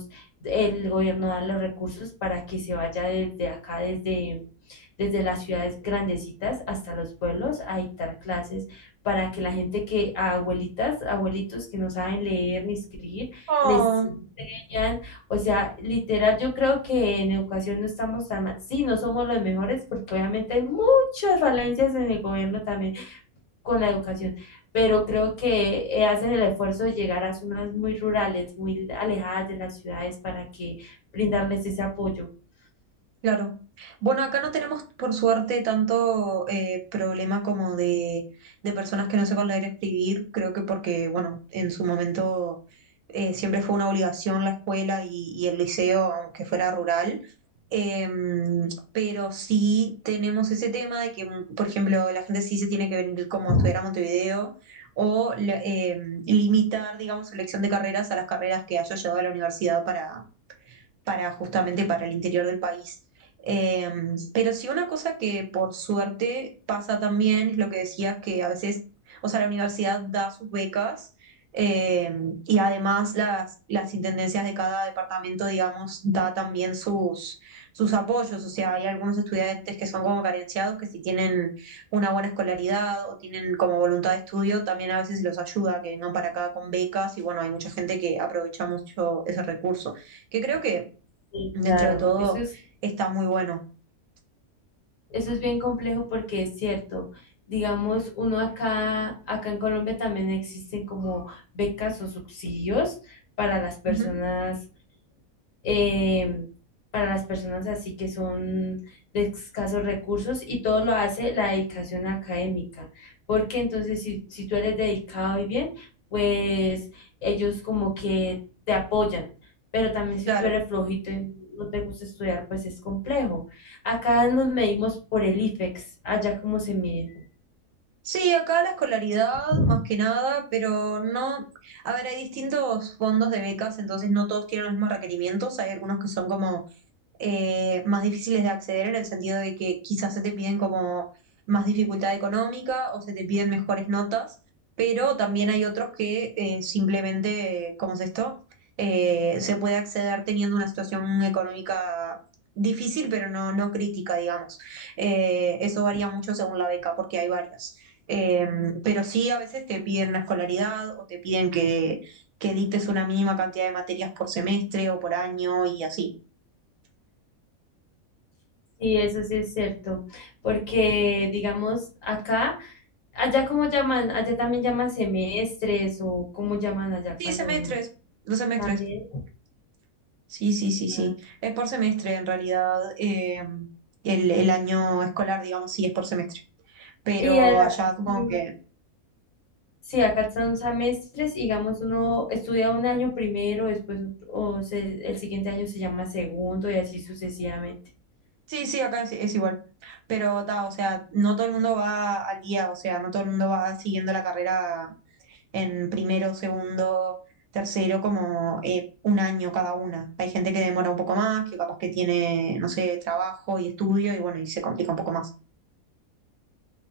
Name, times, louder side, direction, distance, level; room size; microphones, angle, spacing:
voice 1, 0.0-13.8 14.4-23.2 23.6-32.3 53.5-53.7 91.3-92.4 95.1-97.0 97.5-104.6 105.6-106.5 106.9-108.8 109.1-118.4 118.7-119.3 119.7-127.2 129.5-129.7 168.8-172.7 173.1-177.7 178.6-179.0 187.2-187.7 188.0-188.4 189.9-197.8, left 2 dB, 65° left, 1.2 m, -26 dB
voice 2, 13.5-14.1 33.2-42.6 43.1-47.2 47.7-48.7 48.9-60.2 60.7-60.8 61.1-63.0 63.4-68.8 69.1-90.9 91.5-92.4 92.8-93.6 103.9-104.1 120.3-120.5 128.0-136.6 137.2-141.1 141.5-144.3 144.8-148.3 148.8-152.2 152.6-166.1 177.2-177.9 178.3-178.8 180.3-183.7 184.0-186.4 186.7-188.5 198.5-204.9 205.3-207.1 207.5-215.3, right 4 dB, 75° right, 1.0 m, -26 dB
2.6 x 2.1 x 2.5 m
omnidirectional pair, 1.5 m